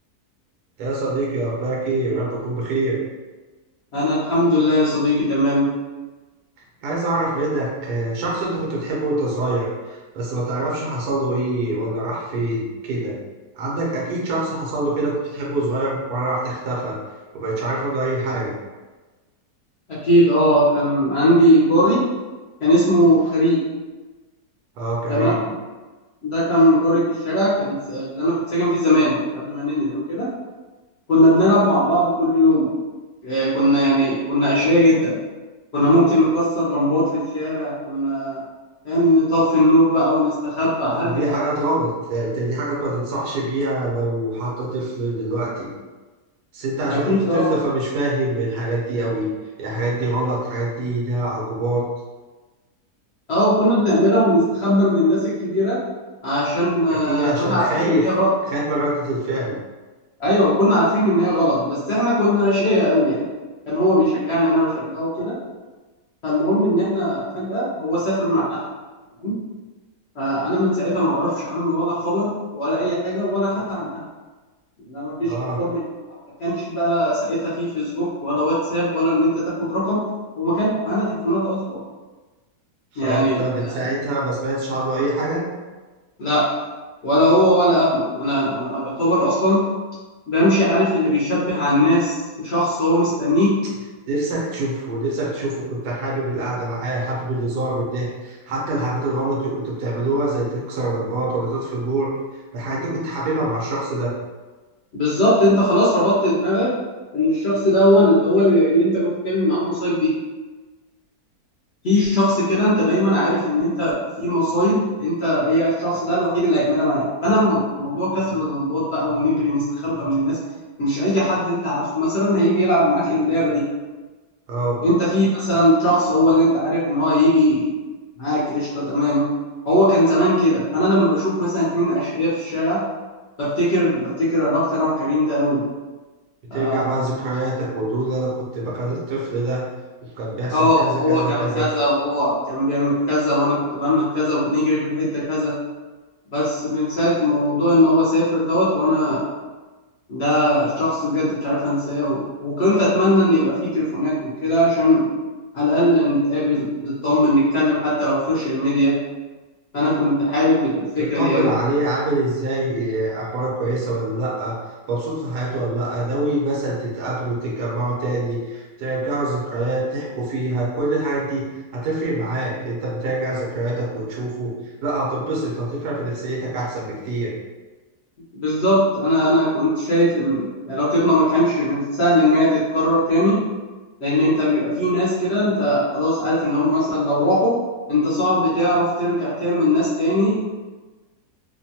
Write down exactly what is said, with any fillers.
يا صديقي، أخبارك إيه؟ يا رب تكون بخير. انا الحمد لله يا صديقي، تمام. عايز أعرف منك آه، شخص أنت كنت بتحبه وأنت صغير، بس ما تعرفش حصل له إيه ولا راح فين كده. عندك أكيد شخص حصل له كده، كنت بتحبه صغير مرة واحدة اختفى، مبقتش عارف عنه أي حاجة. اكيد، اه كان عندي جاري، كان اسمه كريم. أه، تمام. كريم. ده كان جاري في الشارع، كان س- اللي انا كنت ساكن فيه زمان قبل ما ننقل وكده. كنا بنلعب مع بعض كل يوم. آه، كنا يعني كنا عشرية جدا. كنا ممكن نكسر لمبات في الشارع، كنا فاهم، نطفي النور بقى ونستخبى بس لحد دي ما. حاجات غلط، يعني أنت دي حاجات ما تنصحش بيها لو حتى طفل دلوقتي. بس أنت عشان كنت اكيد، طفل اه. فمش فاهم الحاجات دي أوي. الحاجات دي غلط، الحاجات دي ليها عقوبات. اه، وكنا بنعملها وبنستخبى من الناس الكبيرة عشان أكيد آه، كنا عشان عارفين ان هي خايف، غلط. خايف من ردة الفعل. ايوه، كنا عارفين ان هي غلط، بس احنا كنا اشقياء قوي يعني. كان هو بيشجعني انا بشجعه كده. فالمهم ان احنا فجأة هو سافر مع اهله. تمام. فانا من ساعتها ما اعرفش عنه ولا خبر ولا اي حاجه، ولا حتى عن اهله. لا، ما فيش اه، اخبار من. ما كانش بقى ساعتها في فيسبوك ولا واتساب ولا ان انت تاخد رقم. وما كانش معانا تليفونات اصلا. فانت يعني من ساعتها ما سمعتش عنه اي حاجه. لا، ولا هو ولا اهله. انا انا بعتبر اصلا بمشي، عارف اللي بيشبه على الناس شخص هو مستنيه. نفسك تشوفه، نفسك تشوفه، كنت حابب القعده معاه، حابب الهزار والضحك. حتى الحاجات الغلط اللي كنتوا بتعملوها زي تكسر لمبات ولا تطفي النور، الحاجات دي كنت حاببها مع الشخص ده. بالظبط، انت خلاص ربطت دماغك ان الشخص ده هو ال- هو اللي اللي انت كنت بتعمل معاه المصايب دي. في شخص كده انت دايما عارف ان انت في مصايب، انت هي الشخص ده الوحيد اللي هيعملها معاك. فانا م- موضوع كسر اللمبات بقى ونجري نستخبى من الناس. مش اي حد انت عارفه مثلا هيجي يلعب معاك اللعبه دي. اه، انت في مثلا شخص هو اللي انت عارف ان هو هيجي معاك قشطه، تمام. هو كان زمان كده، فانا لما بشوف مثلا اتنين اشقياء في الشارع بفتكر بفتكر علاقتي انا وكريم ده قوي. بترجع بقى ذكرياتك وتقول انا كنت بخلي الطفل ده وكان بيحصل اه، كذا هو كذا كان كذا. كذا وهو كان بيعمل كذا وانا كنت بعمل كذا وبنجري في الحتة كذا. بس من ساعة ما موضوع ان هو سافر دوت وانا ده الشخص بجد مش عارف انساه، و... وكنت اتمنى ان يبقى فيه تليفونات وكده عشان على الاقل نتقابل نطمن نتكلم حتى لو سوشيال ميديا. انا كنت حابب الفكرة دي تطمن قوي. عليه عامل ازاي، اخباره كويسه ولا لا، مبسوط في حياته ولا لا، ناوي مثلا تتقابلوا تتجمعوا تاني، ترجعوا ذكريات تحكوا فيها. كل الحاجات دي هتفرق معاك، انت بترجع ذكرياتك وتشوفه. لا، هتتبسط، هتفرق في نفسيتك احسن بكتير. بالظبط، انا انا كنت شايف ان علاقتنا ما كانش من السهل ان هي تتكرر تاني. لان انت بيبقى في ناس كده انت خلاص عارف ان هم مثلا لو راحوا انت صعب تعرف ترجع تعمل ناس تاني.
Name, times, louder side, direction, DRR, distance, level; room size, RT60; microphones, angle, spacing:
voice 1, 0.8-3.0 6.8-13.2 13.5-17.0 17.3-18.5 24.8-25.4 41.0-45.7 46.5-49.3 49.6-51.8 56.9-58.0 58.4-59.5 75.3-75.6 82.9-85.4 94.1-102.1 102.5-104.1 124.5-124.8 136.5-139.7 140.0-141.7 161.0-174.5 174.8-177.3, right 2 dB, 80° right, -3 dB, 1.2 m, -25 dB
voice 2, 3.9-5.7 19.9-22.1 22.6-23.6 25.1-25.5 26.2-30.3 31.1-32.7 33.2-35.2 35.7-38.4 38.8-41.5 46.9-47.5 53.3-55.8 56.2-58.3 60.2-63.3 63.7-65.3 66.2-68.6 69.2-69.4 70.2-74.0 74.9-80.0 80.4-81.8 83.0-83.9 86.2-86.6 87.0-89.7 90.3-93.6 104.9-106.8 107.1-110.2 111.8-120.4 120.8-123.6 124.8-127.7 128.2-129.3 129.6-132.9 133.4-135.6 136.5-137.0 140.5-145.6 146.3-149.2 150.1-155.1 155.5-159.0 159.7-161.6 178.3-183.5 184.0-187.6 187.9-190.4, equal, 60° left, -8 dB, 0.7 m, -19 dB
2.9 x 2.2 x 2.7 m, 1.2 s
omnidirectional pair, 1.7 m